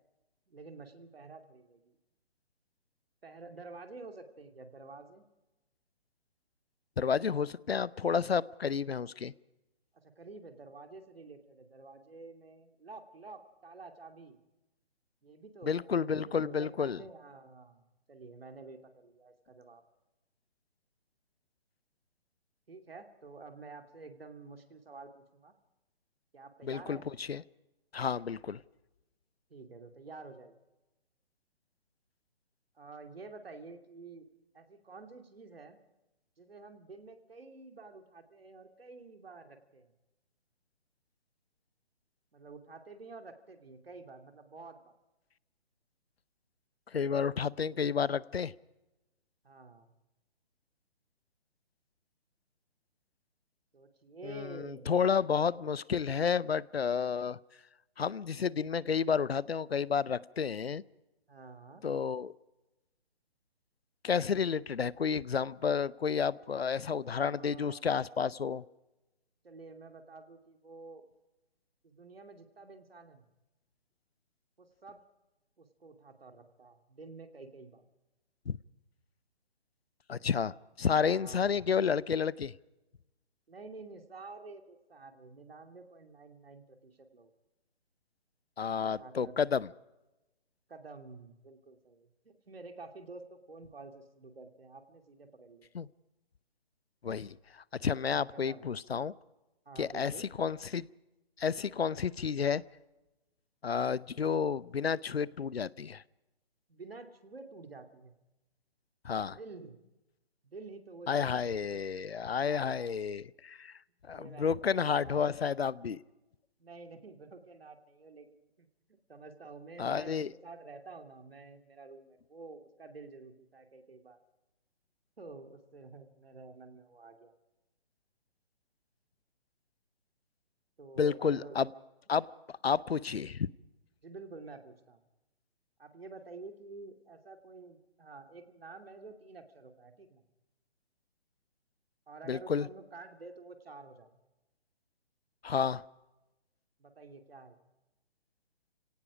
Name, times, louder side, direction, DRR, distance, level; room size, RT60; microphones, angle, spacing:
voice 1, 0.5-2.0 3.2-5.2 10.0-14.4 15.2-19.8 22.7-25.5 26.3-27.0 29.5-30.6 32.7-34.3 34.5-35.8 36.4-39.9 42.3-45.0 49.4-49.9 53.7-55.0 61.3-61.8 67.3-68.0 69.4-71.0 71.8-73.3 74.6-75.0 75.6-77.9 81.2-81.7 83.5-87.3 88.6-89.4 90.7-95.7 98.0-98.7 99.6-100.3 106.7-108.1 109.3-109.8 110.4-111.8 112.2-113.0 114.1-115.2 116.6-124.2 125.2-127.3 130.8-131.8 134.0-135.0 135.8-140.2 142.1-144.1 146.8-147.6, right 3 dB, 70° right, 6 dB, 2.7 m, -50 dB
voice 2, 7.0-9.3 15.6-17.0 26.6-27.4 27.9-28.6 46.9-48.5 54.2-57.4 58.0-60.8 61.8-62.3 64.0-68.6 78.5-78.6 80.1-82.5 88.6-89.7 95.7-95.9 97.0-99.1 99.8-100.9 101.4-102.6 103.6-106.0 109.0-109.4 111.1-113.7 114.1-116.0 119.8-120.3 131.0-131.7 132.1-132.3 132.6-133.5 142.3-142.7 145.4-145.8, left 6 dB, 75° left, 22 dB, 0.7 m, -31 dB
30.0 x 17.5 x 5.0 m, 1.0 s
figure-of-eight pair, 140°, 31 cm